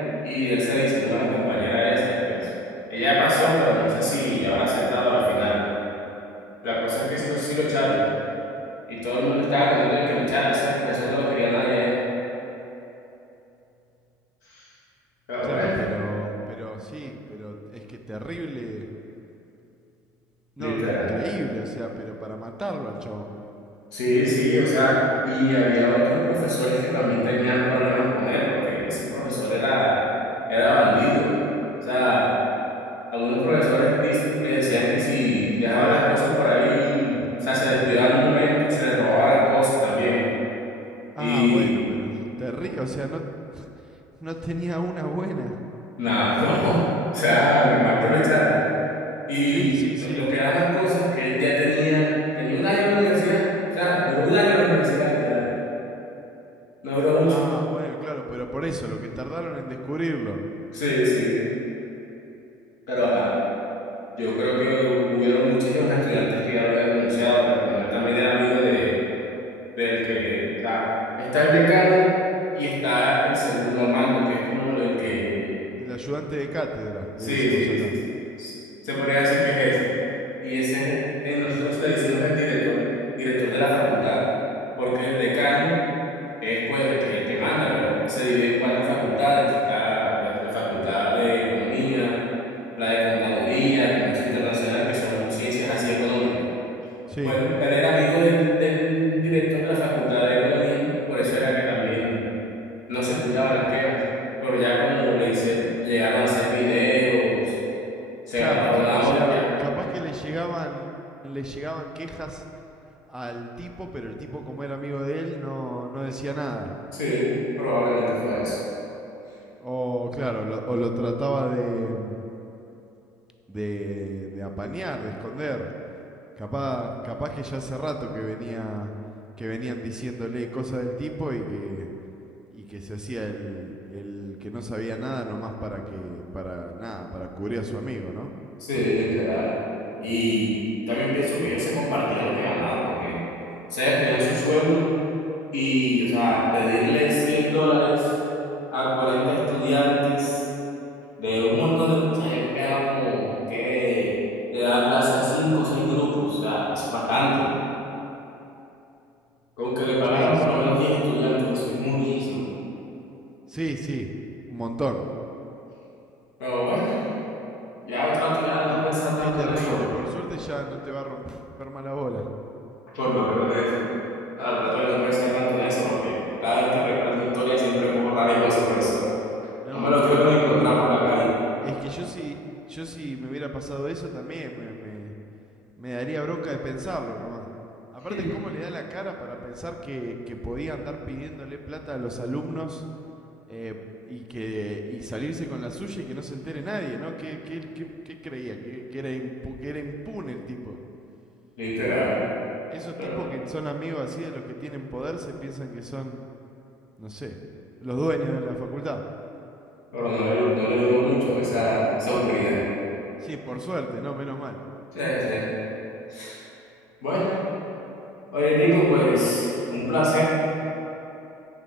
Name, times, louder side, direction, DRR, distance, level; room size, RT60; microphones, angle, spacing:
voice 1, 0.2-2.5 2.9-5.6 6.6-8.0 8.9-11.9 15.3-15.8 20.6-21.1 23.9-25.0 25.2-30.0 30.5-31.4 31.9-32.3 33.1-40.2 41.2-41.9 42.6-42.7 46.0-46.8 47.1-48.6 49.3-52.1 52.4-53.5 53.7-55.5 56.8-57.4 60.7-61.4 62.9-63.3 64.2-68.9 69.8-70.8 71.2-72.0 72.5-75.5 77.2-77.8 78.4-78.5 78.8-79.9 80.4-82.8 83.2-84.2 84.8-85.7 86.4-92.2 92.8-96.4 97.2-102.2 102.9-104.0 104.4-107.6 108.3-109.5 116.9-117.3 117.6-118.6 138.6-139.5 140.0-140.5 140.9-143.2 143.7-144.8 145.5-148.1 148.7-150.4 151.2-154.1 154.5-157.5 159.6-162.5 166.4-167.0 167.8-170.0 172.9-173.8 174.4-179.0 179.7-181.3 188.1-188.2 201.6-202.2 203.0-203.2 209.9-212.6 214.9-215.5 216.1-216.4 217.0-217.4 218.3-220.2, equal, 75° left, -6 dB, 0.9 m, -22 dB
voice 2, 15.5-17.8 18.1-18.8 20.6-23.3 41.2-42.1 42.4-43.2 44.2-45.5 49.5-50.3 57.2-60.4 75.8-77.9 97.1-97.4 108.4-110.9 111.2-112.3 113.1-116.7 119.6-122.1 123.5-125.6 126.4-128.9 129.4-131.9 132.5-138.3 160.1-160.6 163.5-164.1 164.5-165.0 168.7-168.9 169.2-172.2 179.7-180.9 181.6-182.4 182.7-185.1 185.8-187.4 188.0-192.8 193.5-193.8 194.1-197.9 198.2-200.8 202.1-202.3 202.7-206.2 207.0-207.3 207.8-209.0 213.3-214.6, right 1 dB, 5° right, 3 dB, 0.3 m, -32 dB
3.3 x 3.2 x 3.6 m, 2.9 s
figure-of-eight pair, 55°, 10 cm